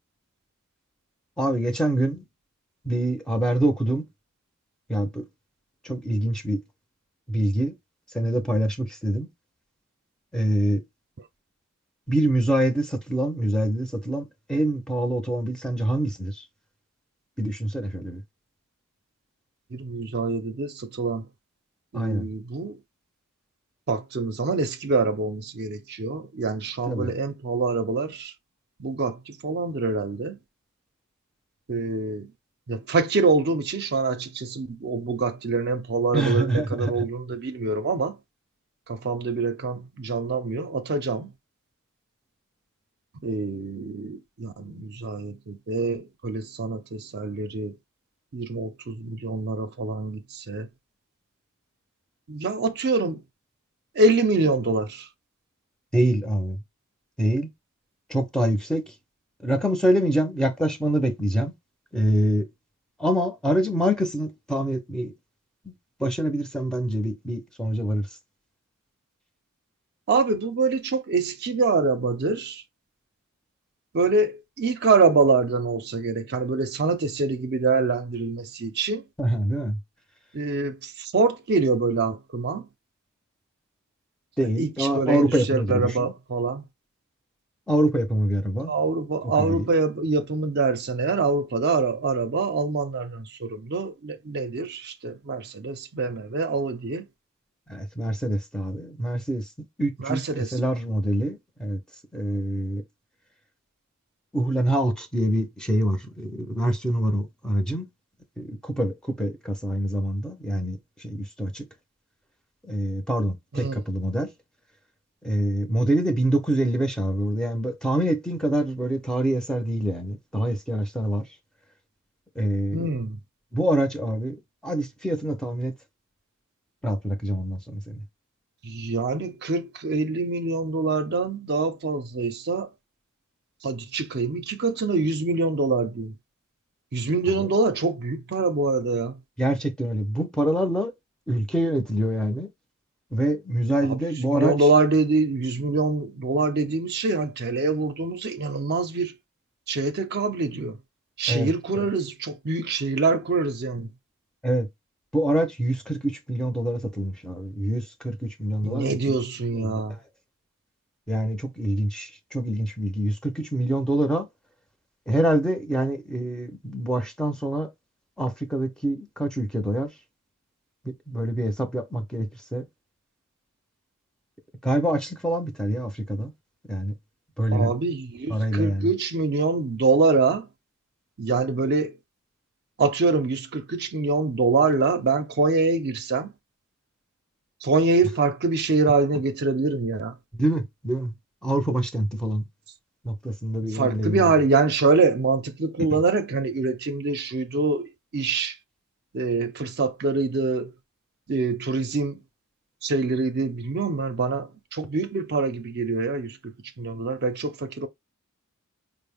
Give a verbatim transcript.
Abi geçen gün bir haberde okudum. Ya bu çok ilginç bir bilgi. Seninle de paylaşmak istedim. Ee, bir müzayede satılan, müzayedede satılan en pahalı otomobil sence hangisidir? Bir düşünsene şöyle bir. Bir müzayedede satılan e, Aynen. bu baktığımız zaman eski bir araba olması gerekiyor. Yani şu an böyle Tabii. en pahalı arabalar Bugatti falandır herhalde. E, Ya fakir olduğum için şu an açıkçası o Bugatti'lerin en pahalı arabaların ne kadar olduğunu da bilmiyorum ama kafamda bir rakam canlanmıyor. Atacağım. E, Yani müzayedede böyle sanat eserleri yirmi otuz milyonlara falan gitse ya atıyorum elli milyon dolar. Değil abi. Değil. Çok daha yüksek. Rakamı söylemeyeceğim. Yaklaşmanı bekleyeceğim. Ee, ama aracın markasını tahmin etmeyi başarabilirsen bence bir, bir sonuca varırsın. Abi bu böyle çok eski bir arabadır. Böyle ilk arabalardan olsa gerek. Hani böyle sanat eseri gibi değerlendirilmesi için. Değil mi? Ee, Ford geliyor böyle aklıma. Yani Değil. ilk Daha böyle Avrupa yapımı endüstriyel diye düşün. araba falan. Avrupa yapımı bir araba. Avrupa Toka Avrupa değil. yap- yapımı dersen eğer Avrupa'da ara- araba Almanlardan sorumlu. Ne- nedir? İşte Mercedes, B M W, Audi. Evet, Mercedes de abi. Mercedes'in üç yüz Mercedes mi? S L R modeli. Evet. E, Uhlenhaut diye bir şey var. E, versiyonu var o aracın. E, kupe, kupe kasa aynı zamanda. Yani şey üstü açık. E, pardon. Tek Hı. kapılı model. E, modeli de bin dokuz yüz elli beş abi orada. Yani bu- tahmin ettiğin kadar böyle tarihi eser değil yani. Daha eski araçlar var. E, Hı. bu araç abi. Hadi fiyatını da tahmin et. Rahat bırakacağım ondan sonra seni. Yani kırk elli milyon dolardan daha fazlaysa hadi çıkayım iki katına yüz milyon dolar diyeyim. yüz milyon Abi, dolar çok büyük para bu arada ya. gerçekten öyle. Bu paralarla ülke yönetiliyor yani. Ve Abi müzayedede yüz bu milyon araç dolar dedi, yüz milyon dolar dediğimiz şey hani T L'ye vurduğumuzda inanılmaz bir şeye tekabül ediyor. evet, Şehir evet, kurarız, çok büyük şehirler kurarız yani. evet. Bu araç yüz kırk üç milyon dolara satılmış abi. yüz kırk üç milyon dolar ve Ne diyorsun iki bin yirmi dört. ya? Evet. Yani çok ilginç. Çok ilginç bir bilgi. yüz kırk üç milyon dolara herhalde yani e, baştan sona Afrika'daki kaç ülke doyar? Bir- Böyle bir hesap yapmak gerekirse galiba açlık falan biter ya Afrika'da. Yani böyle bir Abi parayla yani. yüz kırk üç milyon dolara yani böyle atıyorum yüz kırk üç milyon dolarla ben Konya'ya girsem Konya'yı farklı bir şehir haline getirebilirim ya. Değil mi? Değil mi? Avrupa başkenti falan noktasında bir yere Farklı bir gelebilir. hali yani şöyle mantıklı kullanarak hani üretimde şuydu iş e, fırsatlarıydı e, turizm şeyleriydi bilmiyorum ben bana çok büyük bir para gibi geliyor ya yüz kırk üç milyon dolar belki çok fakir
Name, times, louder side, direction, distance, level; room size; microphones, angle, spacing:
voice 1, 1.4-2.2 2.8-4.1 4.9-5.3 5.8-6.6 7.3-7.7 8.1-9.3 10.3-10.8 12.1-16.4 17.4-18.2 21.9-22.3 26.9-27.1 36.1-37.1 55.9-56.6 57.2-57.5 58.1-58.9 59.4-61.5 61.9-62.5 63.0-65.1 65.6-65.7 66.0-68.1 79.2-79.8 84.4-86.1 87.7-88.7 89.2-89.7 97.7-99.5 99.8-101.8 102.1-102.8 104.3-107.9 108.4-111.7 112.6-114.3 115.2-121.3 122.4-122.9 123.5-125.7 126.8-128.0 137.3-137.5 139.4-140.9 141.3-142.5 143.1-144.6 151.3-151.5 151.8-151.9 154.4-154.7 155.1-159.2 159.5-160.0 161.1-164.3 165.1-167.7 168.2-169.9 170.8-172.6 174.6-176.3 176.7-176.9 177.4-177.7 178.3-178.9 190.3-191.1 191.4-192.4 193.0-194.2 195.8-196.0, right 1 dB, 5° left, 0.6 m, -25 dB
voice 2, 19.7-21.3 21.9-22.8 23.9-28.3 28.8-30.4 31.7-32.3 32.7-38.2 38.9-41.3 43.2-47.7 48.3-50.7 52.3-53.2 54.0-55.1 70.1-72.6 73.9-79.0 80.3-82.7 84.6-86.6 88.7-97.1 100.0-100.5 113.5-113.8 122.7-123.2 128.6-132.7 133.6-136.1 136.9-139.2 144.3-149.1 149.7-150.8 151.2-153.9 158.6-159.9 177.5-180.5 181.2-181.9 182.8-186.3 187.6-190.1 193.7-198.5 199.1-200.7 201.3-202.2 202.8-207.9, right 3 dB, 50° right, 0.5 m, -25 dB
5.0 x 2.0 x 3.4 m
head